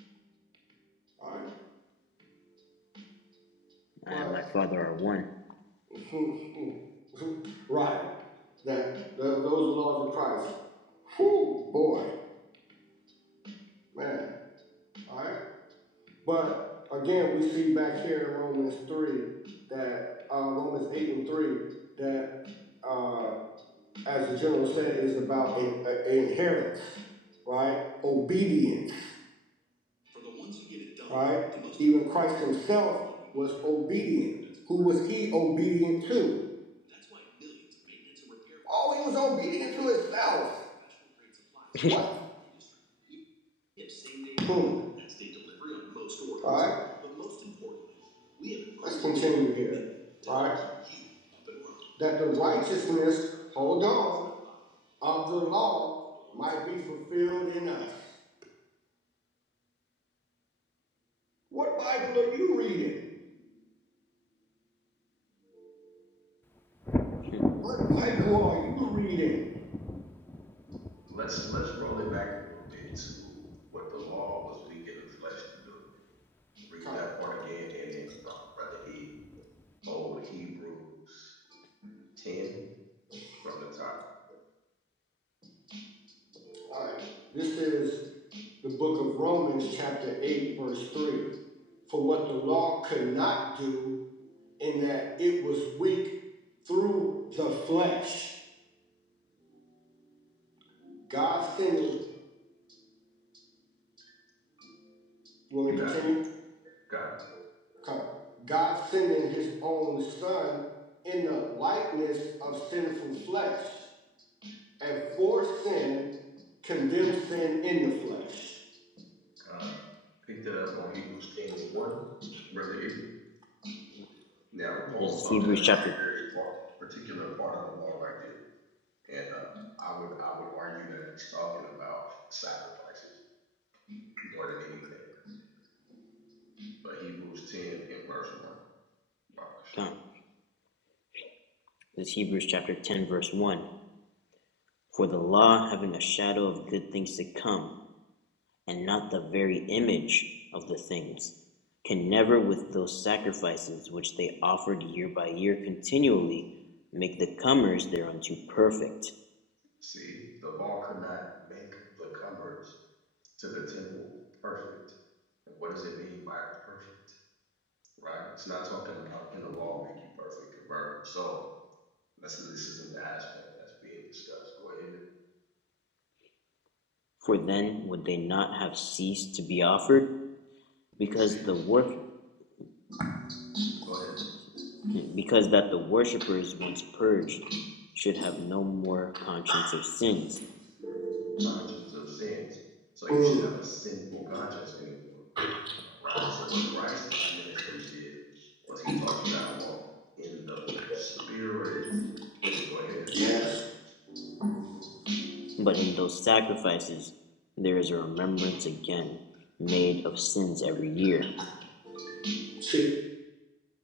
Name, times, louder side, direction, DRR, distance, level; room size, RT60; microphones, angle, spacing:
voice 1, 1.2-1.5 2.9-3.0 4.1-4.4 5.9-6.7 7.1-8.1 8.6-10.5 11.1-12.1 13.4-13.5 13.9-14.3 14.9-15.4 16.2-21.6 22.0-22.5 22.8-23.4 23.9-27.0 27.5-29.1 30.1-34.4 34.7-36.4 36.9-37.6 37.9-40.7 41.2-41.3 41.5-42.1 43.8-44.9 45.2-47.8 48.4-49.8 50.2-51.0 51.4-54.6 55.0-58.1 61.5-63.1 65.5-65.6 67.6-69.5 76.6-77.1 83.1-83.4 85.7-85.9 86.5-88.0 88.3-91.3 91.9-93.9 94.6-96.1 96.7-98.4 100.8-102.0 104.6-104.7 105.5-106.2 107.7-110.7 111.0-113.9 114.4-116.1 116.6-118.6 119.6-119.7 122.3-122.5 123.6-123.8 125.5-125.9 133.9-134.3 136.6-136.7 182.9-183.9 184.5-185.2 188.1-188.3 189.5-189.8 190.8-191.8 193.1-193.4 194.3-194.4 195.4-195.7 196.0-196.7 197.1-197.3 198.8-199.0 199.2-199.7 200.9-201.0 201.6-202.6 203.1-203.6 204.1-205.9 208.4-208.6 209.7-210.0 211.8-212.8, right 1 dB, 25° right, 0 dB, 1.5 m, -30 dB
voice 2, 4.1-5.3 41.7-42.0 67.3-67.4 105.7-105.8 125.0-125.9 139.8-140.0 141.1-141.3 142.0-143.7 144.9-147.7 148.7-150.2 150.5-151.3 151.8-156.4 156.9-159.1 177.2-180.1 181.0-181.9 182.6-182.7 184.9-187.4 188.0-189.6 190.0-190.4 205.6-207.1 207.6-209.2 209.6-211.3, left 4 dB, 70° left, 13 dB, 0.5 m, -28 dB
Thunder, 66.8-74.5 78.1-78.2 78.7-79.6, left 1 dB, 10° left, 0.3 m, -35 dB
voice 3, 71.1-73.4 73.7-75.8 76.7-79.1 79.9-81.4 82.2-82.6 83.4-84.0 101.2-101.5 105.7-106.1 106.9-107.2 119.4-119.8 120.3-122.0 122.5-123.0 124.5-126.5 126.8-128.4 129.1-133.1 134.2-135.0 136.8-138.5 139.4-139.9 159.8-162.7 163.4-164.1 164.4-164.8 165.5-167.2 168.0-171.4 172.2-175.0 181.0-181.5 183.8-184.2 191.4-192.6 193.0-195.2 196.0-199.8 200.2-200.6 200.9-202.0 202.7-203.3 209.0-209.1, right 1 dB, 90° right, -3 dB, 2.7 m, -39 dB
9.8 x 4.9 x 7.0 m, 1.0 s
head